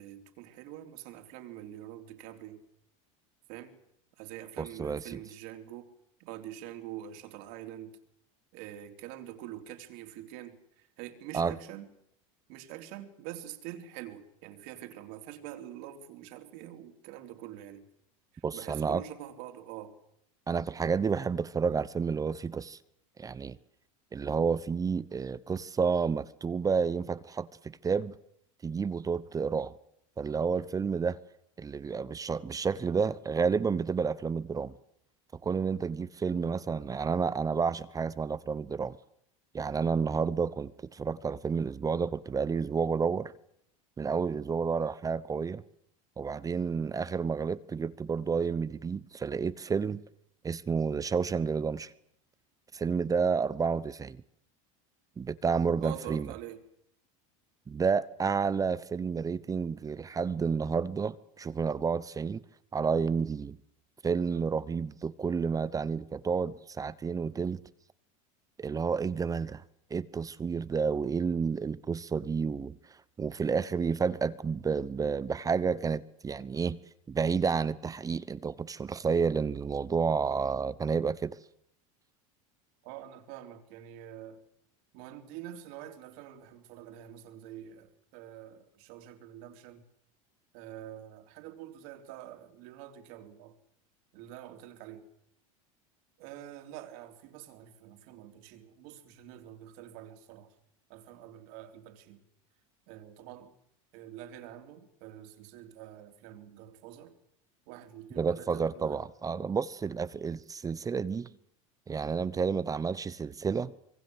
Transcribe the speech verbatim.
تكون حلوة، مثلا أفلام ليوناردو دي كابريو، فاهم؟ زي بص بقى أفلام يا فيلم سيدي. ديجانجو، اه ديجانجو، شاتر ايلاند، آه، الكلام ده كله، كاتش مي اف يو كان. مش اه اكشن، مش اكشن بس ستيل حلوة، يعني فيها فكرة، ما فيهاش بقى اللف ومش عارف ايه والكلام ده كله يعني. بص بحس انا كله أك... شبه بعضه، اه. انا في الحاجات دي بحب اتفرج على الفيلم اللي هو فيه قصة، يعني اللي هو فيه آه، قصة مكتوبة ينفع تتحط في كتاب تجيبه وتقعد تقراه. فاللي هو الفيلم ده اللي بيبقى بالش... بالشكل ده غالبا بتبقى الافلام الدراما. فكون ان انت تجيب فيلم مثلا، يعني انا انا بعشق حاجة اسمها الافلام الدراما. يعني انا النهارده كنت اتفرجت على فيلم الاسبوع ده، كنت بقالي اسبوع بدور، من اول اسبوع بدور على حاجة قوية. وبعدين اخر ما غلبت جبت برضو اي ام دي بي، فلقيت فيلم اسمه ذا شاوشانك ريدمشن. الفيلم ده اربعة وتسعين، بتاع مورجان اه اتفرجت فريمان. عليه. ده اعلى فيلم ريتنج لحد النهارده، شوف، من اربعة وتسعين على اي ام دي بي. فيلم رهيب بكل ما تعنيه الكلمة. تقعد ساعتين وتلت، اللي هو ايه الجمال ده، ايه التصوير ده، وايه ال- القصة دي و... وفي الاخر يفاجئك ب... ب... بحاجة كانت يعني ايه بعيدة عن التحقيق. انت ما كنتش متخيل ان الموضوع آه، كان هيبقى كده. اه انا فاهمك يعني، آه، ما هو دي نفس نوعية الافلام اللي بحب اتفرج عليها، مثلا زي شاوشانك ريدمشن، حاجات برضه زي بتاع ليوناردو دي كابريو، اه، اللي انا قلت لك عليه. آه لا يعني، في مثلا ألف- افلام الباتشينو، بص مش هنقدر نختلف عليها الصراحه. افلام ال- آه، الباتشينو، آه طبعا، آه لا غنى عنه، آه سلسله آه افلام جاد فازر، واحد واثنين ذا جاد وثلاثه فازر طبعا. و... آه، بص الأف... السلسلة دي، يعني انا متهيألي ما اتعملش سلسلة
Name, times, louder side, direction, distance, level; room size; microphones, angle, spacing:
voice 1, 0.0-2.6 3.5-3.8 4.2-5.9 6.2-8.0 8.5-11.9 12.5-17.9 18.3-20.0 55.8-56.6 82.8-84.4 84.9-89.9 90.5-93.6 94.1-95.1 96.2-100.5 100.9-102.2 102.9-103.5 103.9-107.2 107.7-109.0 111.3-111.4, right 12 dB, 65° right, 3.7 m, -46 dB
voice 2, 4.6-5.2 11.3-11.6 18.4-19.0 20.5-22.8 23.2-23.6 24.1-28.1 28.6-29.7 30.2-31.2 31.6-34.7 35.4-39.0 39.5-43.3 44.0-45.6 46.2-50.0 50.4-51.9 52.7-54.2 55.2-56.3 57.7-62.4 62.7-63.6 64.0-67.6 68.6-69.6 69.9-72.8 73.2-76.8 77.1-81.4 108.2-111.3 111.9-113.7, right 5 dB, 20° right, 0.9 m, -30 dB
25.5 x 22.5 x 8.0 m
supercardioid pair, 115°, 17 cm